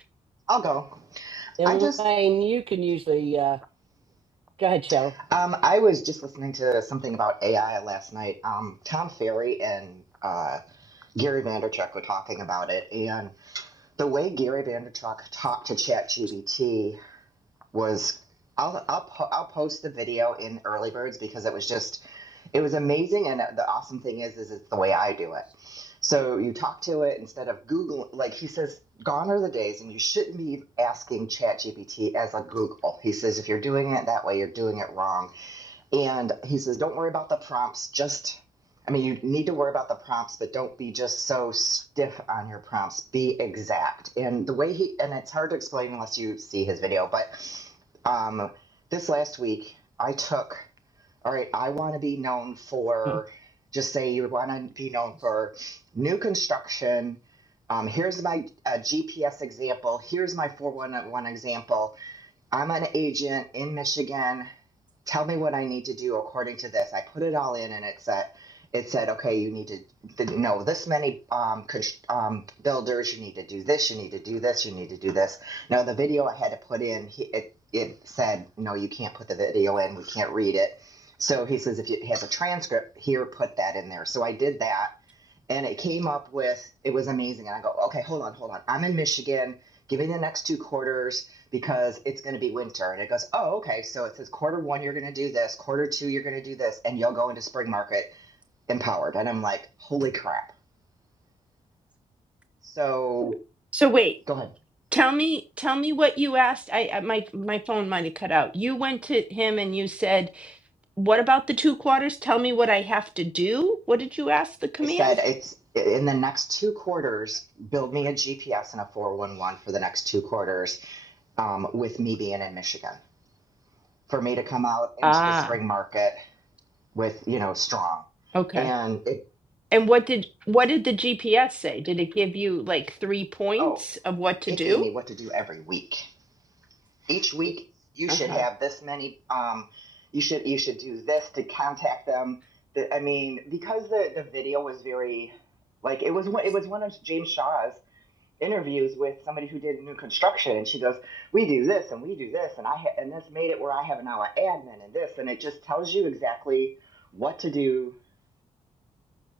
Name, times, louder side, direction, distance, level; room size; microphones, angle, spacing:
voice 1, 0.5-2.0 4.9-10.6 10.9-13.7 14.0-17.2 17.7-18.2 18.6-28.8 29.0-38.4 38.8-47.7 48.0-48.5 48.9-50.7 51.2-53.5 53.7-57.2 57.7-64.6 65.1-77.4 77.7-84.9 85.5-89.5 89.9-98.3 98.7-100.5 102.6-103.4 104.3-104.5 114.8-123.0 124.1-126.3 126.9-128.0 128.6-129.2 133.6-133.8 134.5-136.1 137.1-137.6 138.0-142.4 142.7-145.4 145.8-147.7 148.4-156.7 157.1-157.9, right 3 dB, 30° right, 2.1 m, -28 dB
voice 2, 1.6-3.6 4.6-5.1, right 9 dB, 50° right, 0.5 m, -23 dB
voice 3, 103.7-104.1 104.9-110.6 111.0-115.1 125.0-125.5 128.3-128.7 129.7-134.8 138.1-138.4, right 1 dB, 10° right, 0.9 m, -23 dB
14.0 x 6.4 x 3.8 m
wide cardioid pair, 160°, 12 cm